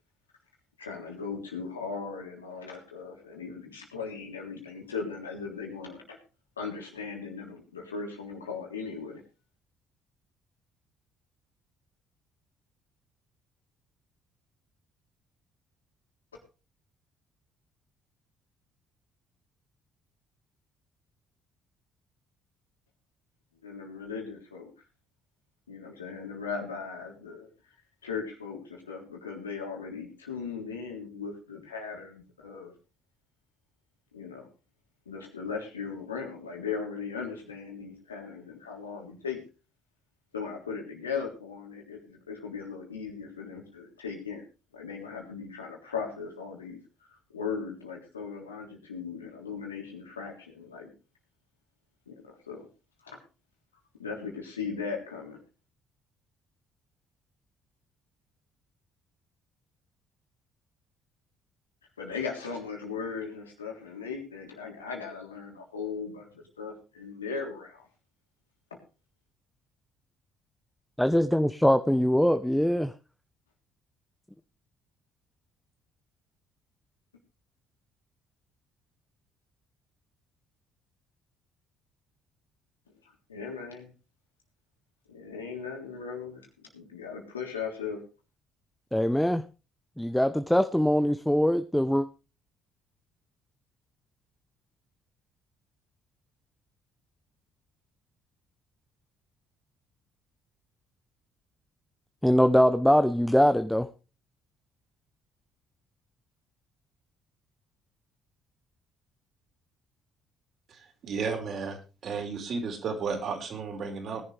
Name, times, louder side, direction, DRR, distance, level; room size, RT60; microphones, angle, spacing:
voice 1, 0.8-6.2 6.6-9.2 23.6-24.7 25.7-27.5 28.0-32.7 34.1-34.5 35.1-39.4 40.3-44.4 44.7-46.8 47.3-50.9 52.1-52.7 53.0-53.2 54.0-55.4 62.0-67.9 68.7-68.8 83.3-83.9 85.1-86.5 86.7-88.0, left 5 dB, 85° left, 0 dB, 3.4 m, -38 dB
voice 2, 71.0-72.9 88.9-89.4 90.0-92.1 102.2-103.9, equal, 5° left, 11 dB, 0.9 m, -22 dB
voice 3, 110.7-114.2, right 5 dB, 50° right, 3 dB, 4.5 m, -33 dB
20.0 x 11.0 x 3.4 m, 0.32 s
figure-of-eight pair, 50°, 0 cm